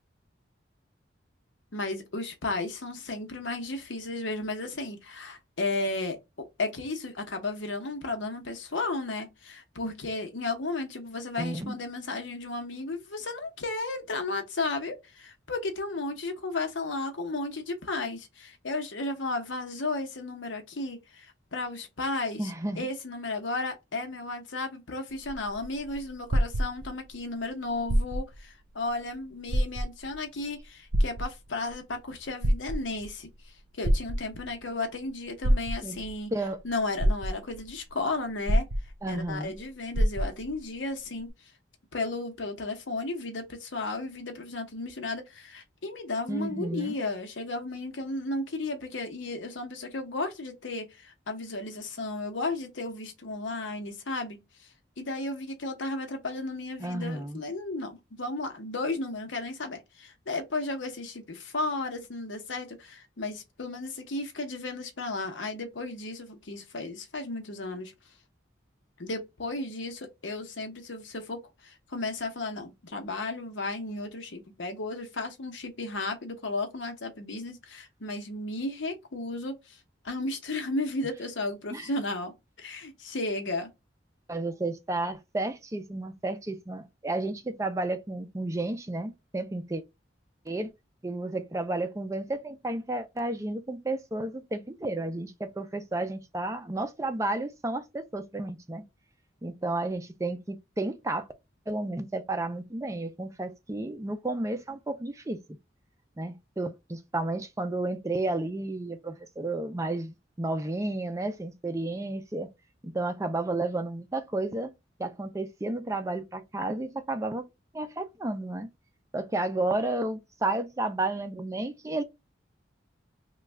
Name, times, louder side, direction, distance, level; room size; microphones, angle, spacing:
voice 1, 1.7-6.2 6.6-33.3 33.7-36.3 36.6-38.6 39.1-41.3 41.9-54.7 55.0-67.9 69.0-79.8 80.0-83.7, left 2 dB, 85° left, 0.9 m, -34 dB
voice 2, 11.4-11.8 22.4-22.9 35.8-36.0 36.3-36.6 39.0-39.5 46.3-47.0 56.8-57.4 81.7-81.9 84.3-89.8 90.5-90.7 91.0-98.8 99.4-101.3 101.7-105.6 106.2-112.5 112.8-114.7 115.0-117.4 117.7-118.7 119.1-122.0, right 2 dB, 15° right, 0.4 m, -32 dB
sound 1, 25.1-27.2 27.8-28.5 28.9-29.0 29.5-30.2 30.9-31.7 32.2-33.1 33.8-34.6 35.4-36.1 36.6-36.7 37.0-37.7 38.5-39.3 39.5-39.6 39.9-40.6 41.3-41.4, equal, 85° right, 0.7 m, -26 dB
3.1 x 2.3 x 3.4 m
head